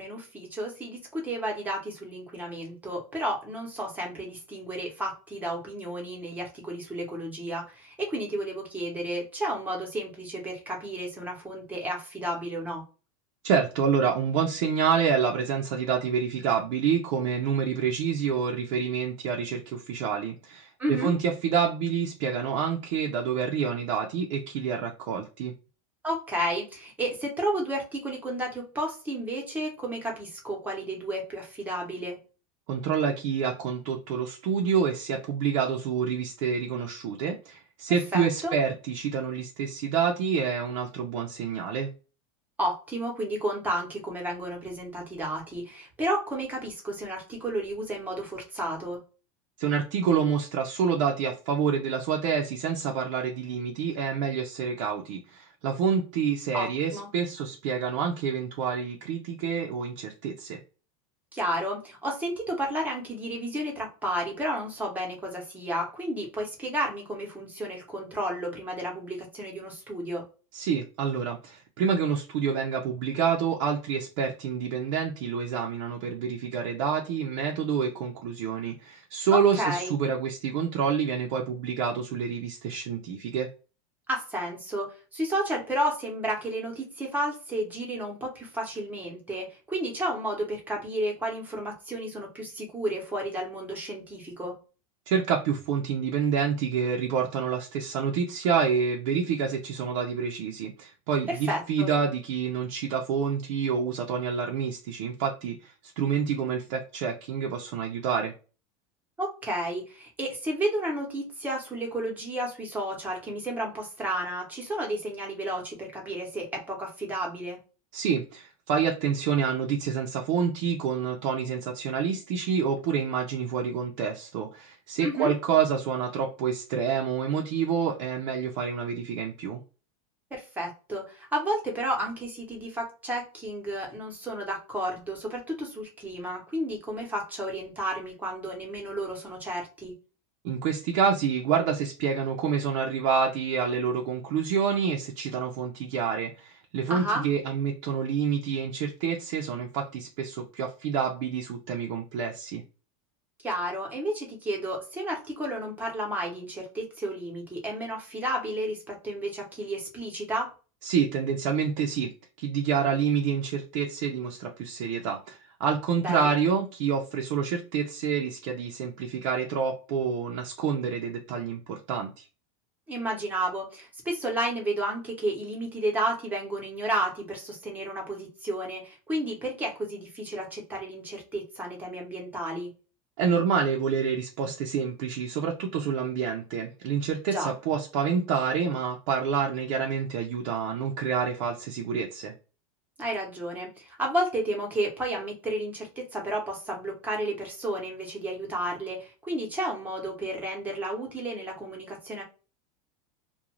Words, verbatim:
In ufficio si discuteva di dati sull'inquinamento, però non so sempre distinguere fatti da opinioni negli articoli sull'ecologia e quindi ti volevo chiedere, c'è un modo semplice per capire se una fonte è affidabile o no? Certo, allora un buon segnale è la presenza di dati verificabili come numeri precisi o riferimenti a ricerche ufficiali. Le Mhm. fonti affidabili spiegano anche da dove arrivano i dati e chi li ha raccolti. Ok, e se trovo due articoli con dati opposti invece, come capisco quali dei due è più affidabile? Controlla chi ha condotto lo studio e se è pubblicato su riviste riconosciute. Se più Perfetto. esperti citano gli stessi dati è un altro buon segnale. Ottimo, quindi conta anche come vengono presentati i dati. Però come capisco se un articolo li usa in modo forzato? Se un articolo mostra solo dati a favore della sua tesi senza parlare di limiti, è meglio essere cauti. La fonti serie Ottimo. spesso spiegano anche eventuali critiche o incertezze. Chiaro. Ho sentito parlare anche di revisione tra pari, però non so bene cosa sia. Quindi puoi spiegarmi come funziona il controllo prima della pubblicazione di uno studio? Sì, allora, prima che uno studio venga pubblicato, altri esperti indipendenti lo esaminano per verificare dati, metodo e conclusioni. Solo Ok, se supera questi controlli viene poi pubblicato sulle riviste scientifiche. ha senso. Sui social però sembra che le notizie false girino un po' più facilmente, quindi c'è un modo per capire quali informazioni sono più sicure fuori dal mondo scientifico? Cerca più fonti indipendenti che riportano la stessa notizia e verifica se ci sono dati precisi. Poi Perfetto. diffida di chi non cita fonti o usa toni allarmistici, infatti strumenti come il fact-checking possono aiutare. Okay, e se vedo una notizia sull'ecologia sui social che mi sembra un po' strana, ci sono dei segnali veloci per capire se è poco affidabile? Sì, fai attenzione a notizie senza fonti, con toni sensazionalistici oppure immagini fuori contesto. Se Mhm. qualcosa suona troppo estremo o emotivo, è meglio fare una verifica in più. Perfetto. A volte però anche i siti di fact-checking non sono d'accordo, soprattutto sul clima, quindi come faccio a orientarmi quando nemmeno loro sono certi? In questi casi guarda se spiegano come sono arrivati alle loro conclusioni e se citano fonti chiare. Le fonti Ah, che ammettono limiti e incertezze sono infatti spesso più affidabili su temi complessi. chiaro. E invece ti chiedo, se un articolo non parla mai di incertezze o limiti, è meno affidabile rispetto invece a chi li esplicita? Sì, tendenzialmente sì, chi dichiara limiti e incertezze dimostra più serietà. Al Bene. contrario, chi offre solo certezze rischia di semplificare troppo o nascondere dei dettagli importanti. Immaginavo. Spesso online vedo anche che i limiti dei dati vengono ignorati per sostenere una posizione, quindi perché è così difficile accettare l'incertezza nei temi ambientali? È normale volere risposte semplici, soprattutto sull'ambiente. L'incertezza Già, può spaventare, ma parlarne chiaramente aiuta a non creare false sicurezze. hai ragione. A volte temo che poi ammettere l'incertezza però possa bloccare le persone invece di aiutarle, quindi c'è un modo per renderla utile nella comunicazione.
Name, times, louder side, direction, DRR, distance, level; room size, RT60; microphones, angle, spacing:
voice 1, 0.0-12.8 20.8-21.1 26.0-32.2 37.9-38.5 42.6-49.0 56.5-57.1 61.3-70.2 79.3-79.9 84.1-94.6 101.3-101.9 109.2-117.6 125.0-125.3 130.3-139.9 146.9-147.3 153.4-160.5 166.0-166.4 172.9-182.7 187.3-187.5 193.0-202.2, right 1 dB, 10° right, 0 dB, 0.9 m, -32 dB
voice 2, 13.4-25.5 32.7-41.9 49.6-60.6 70.5-83.5 95.1-108.3 117.9-129.6 140.4-152.6 160.8-162.1 162.4-172.3 183.2-192.3, right 7 dB, 65° right, 0 dB, 0.6 m, -28 dB
2.4 x 2.3 x 2.9 m, 0.34 s
supercardioid pair, 150°, 17 cm